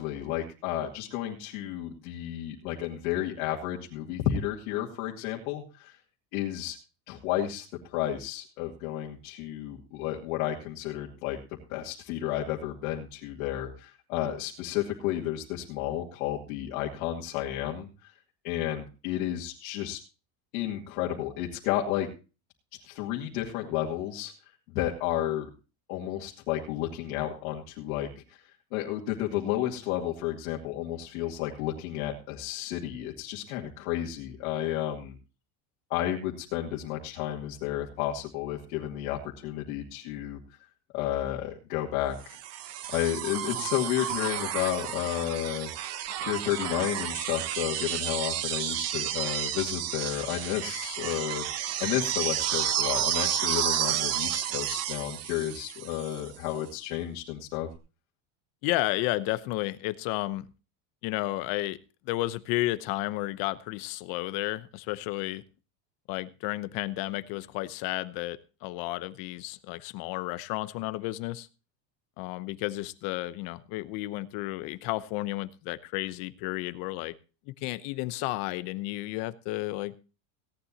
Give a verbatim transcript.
Like, uh, just going to the like, a very average movie theater here, for example, is twice the price of going to what what I considered, like, the best theater I've ever been to there. Uh, specifically, there's this mall called the Icon Siam, and it is just incredible. It's got, like, three different levels that are almost like looking out onto, like like, uh, the the the lowest level, for example, almost feels like looking at a city. It's just kinda crazy. I, um I would spend as much time as there if possible, if given the opportunity to, uh, go back. I it it's so weird hearing about, uh, Pier thirty-nine and stuff, though, given how often I used to, uh, visit there. I miss, uh, I miss the West Coast a lot. I'm actually living on the East Coast now. I'm curious, uh, how it's changed and stuff. Yeah, yeah, definitely. It's um, you know, I there was a period of time where it got pretty slow there, especially like during the pandemic. It was quite sad that a lot of these like smaller restaurants went out of business. Um, because it's the you know we, we went through eh, California went through that crazy period where like you can't eat inside and you you have to like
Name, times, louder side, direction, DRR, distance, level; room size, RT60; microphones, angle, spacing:
voice 1, 0.0-6.0 6.3-6.8 7.1-11.4 11.7-18.1 18.4-20.0 20.5-22.1 22.8-25.5 25.9-28.4 28.7-35.2 35.9-40.4 40.9-42.4 42.9-45.7 46.2-51.4 51.8-57.7, left 12 dB, 70° left, -3 dB, 2.6 m, -32 dB
sound 1, 42.3-56.3 57.7-57.8, right 11 dB, 35° right, 0.9 m, -31 dB
voice 2, 58.6-60.5 61.0-61.8 62.0-65.4 66.1-71.5 72.2-77.1 77.5-79.9, left 18 dB, 50° left, 14 dB, 0.9 m, -32 dB
17.5 x 11.0 x 2.9 m, 0.32 s
cardioid pair, 175°, 44 cm